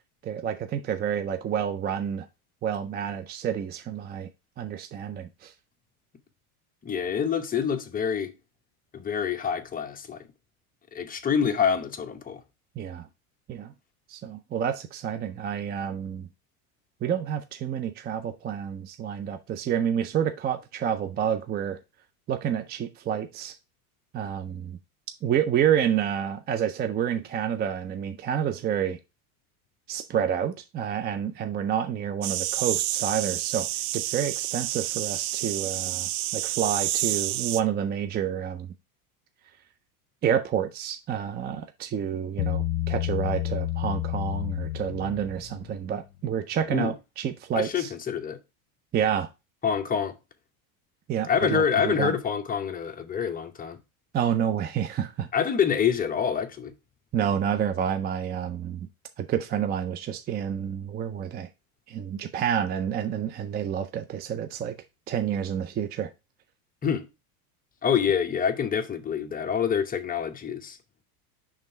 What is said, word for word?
They're like I think they're very like well run, well managed cities from my understanding. Yeah, it looks it looks very very high class, like extremely high on the totem pole. Yeah. Yeah. So, well, that's exciting. I um we don't have too many travel plans lined up this year. I mean, we sort of caught the travel bug. We're looking at cheap flights. Um we're we're in uh as I said, we're in Canada, and I mean Canada's very spread out, uh, and and we're not near one of the coasts either, so it's very expensive for us to uh, like fly to one of the major um, airports uh, to you know catch a ride to Hong Kong or to London or something. But we're checking Ooh, out cheap I should flights. consider that. Yeah, Hong Kong. yeah, I haven't I'd heard love I to do haven't heard that. of Hong Kong in a, a very long time. Oh, no way. I haven't been to Asia at all, actually. No, neither have I. My um a good friend of mine was just in where were they? In Japan, and and and, and they loved it. They said it's like ten years in the future. Oh yeah, yeah, I can definitely believe that. All of their technology is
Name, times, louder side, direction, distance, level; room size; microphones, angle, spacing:
voice 1, 0.2-2.3 2.6-4.3 4.6-5.5 12.8-13.1 13.5-13.7 14.1-16.3 17.0-21.8 22.3-23.5 24.1-24.8 25.2-29.0 29.9-33.7 33.9-38.7 40.2-47.9 48.9-49.3 51.1-52.2 54.1-55.3 57.1-58.9 59.2-61.5 61.9-64.7 65.1-66.1, right 9 dB, 25° right, 0.4 m, -29 dB
voice 2, 6.8-8.3 8.9-10.2 10.9-12.4 46.7-46.9 47.5-48.4 49.6-50.1 51.3-53.8 55.3-56.7 66.8-67.1 67.8-70.8, left 7 dB, 20° left, 0.8 m, -26 dB
sound 1, 32.2-37.6, right 14 dB, 75° right, 0.6 m, -29 dB
Bass guitar, 42.4-45.8, left 14 dB, 60° left, 0.9 m, -30 dB
5.3 x 3.5 x 5.5 m
supercardioid pair, 115°, 44 cm